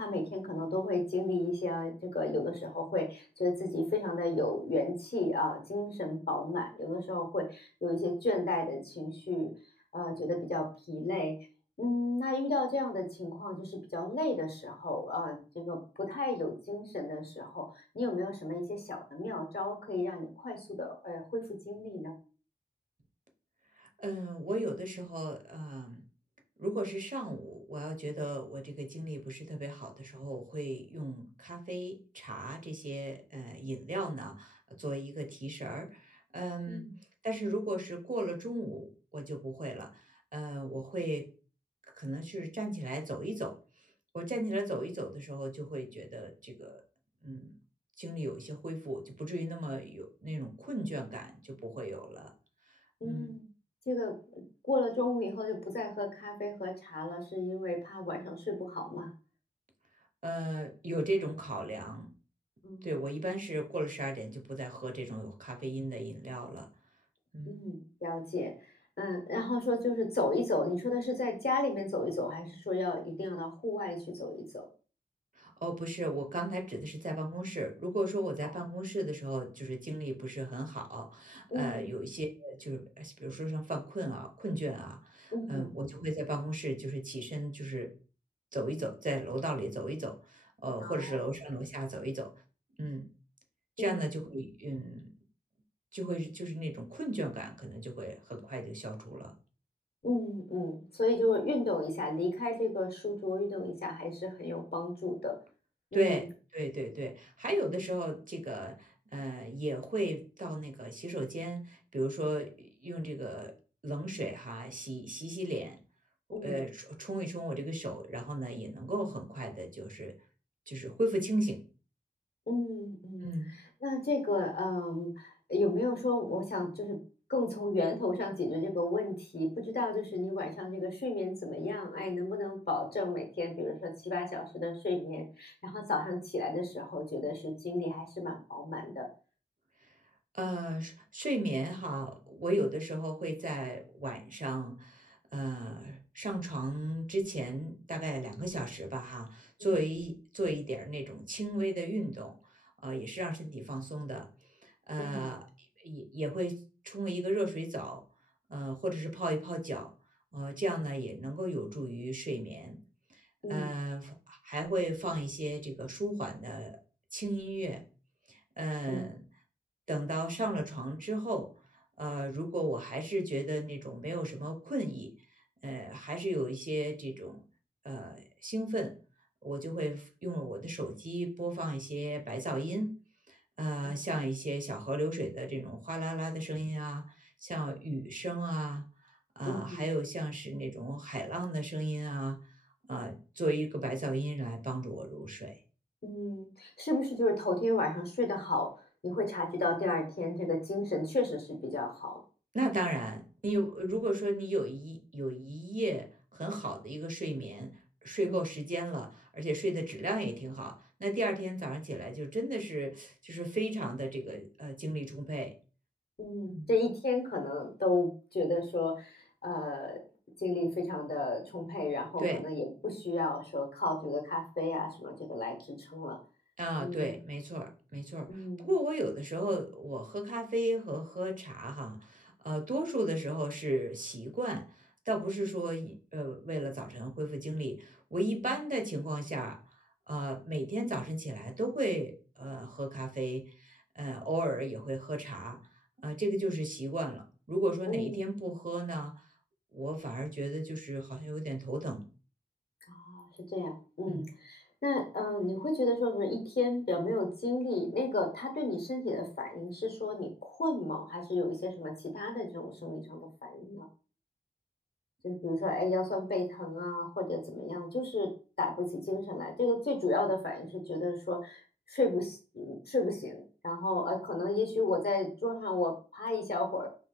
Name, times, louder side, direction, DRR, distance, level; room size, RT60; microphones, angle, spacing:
voice 1, 0.0-9.5 9.9-11.3 11.8-22.1 36.7-36.9 53.0-53.4 53.9-54.1 54.7-59.1 62.6-62.9 67.4-68.5 69.0-74.6 78.4-78.5 81.5-81.9 85.3-85.7 90.8-91.2 93.8-94.0 100.0-105.4 105.9-106.2 107.7-107.8 116.3-116.6 122.5-123.3 123.8-127.0 127.3-139.1 149.6-149.8 155.0-155.3 163.4-163.7 168.9-169.0 183.8-183.9 189.5-189.9 196.0-198.7 199.0-202.2 203.8-203.9 208.3-208.4 216.2-220.0 220.4-226.2 226.8-227.1 228.3-228.7 238.4-238.5 247.9-248.2 252.9-253.3 253.5-263.9 265.2-268.3 268.6-271.6 271.9-276.9, left 2 dB, 65° left, 3 dB, 1.3 m, -33 dB
voice 2, 23.8-26.0 26.6-36.8 37.2-39.9 40.3-41.3 42.0-43.5 44.1-46.8 47.2-47.5 48.0-52.3 53.0-53.3 60.2-62.1 62.8-66.7 67.3-67.6 75.4-87.9 88.5-92.3 92.8-93.1 93.8-95.1 95.9-99.3 105.9-106.2 106.5-113.5 113.8-115.8 116.4-120.1 120.7-121.6 123.2-123.5 140.3-152.3 152.6-154.3 154.6-155.4 155.8-156.6 156.8-158.0 158.5-159.9 160.3-162.8 163.5-166.7 167.1-167.8 168.3-169.2 169.9-171.5 172.0-175.1 175.6-177.4 177.8-178.9 179.4-182.9 183.3-188.8 189.4-192.4 192.9-195.5 202.5-206.1 206.3-207.7 208.0-210.7 211.0-215.5 216.5-216.7 222.2-222.4 226.6-239.6 240.1-245.6 246.0-247.2 247.5-249.1 249.7-252.0 254.1-254.3, right 1 dB, 50° right, 5 dB, 0.9 m, -36 dB
3.8 x 2.7 x 3.8 m, 0.36 s
wide cardioid pair, 50°, 17 cm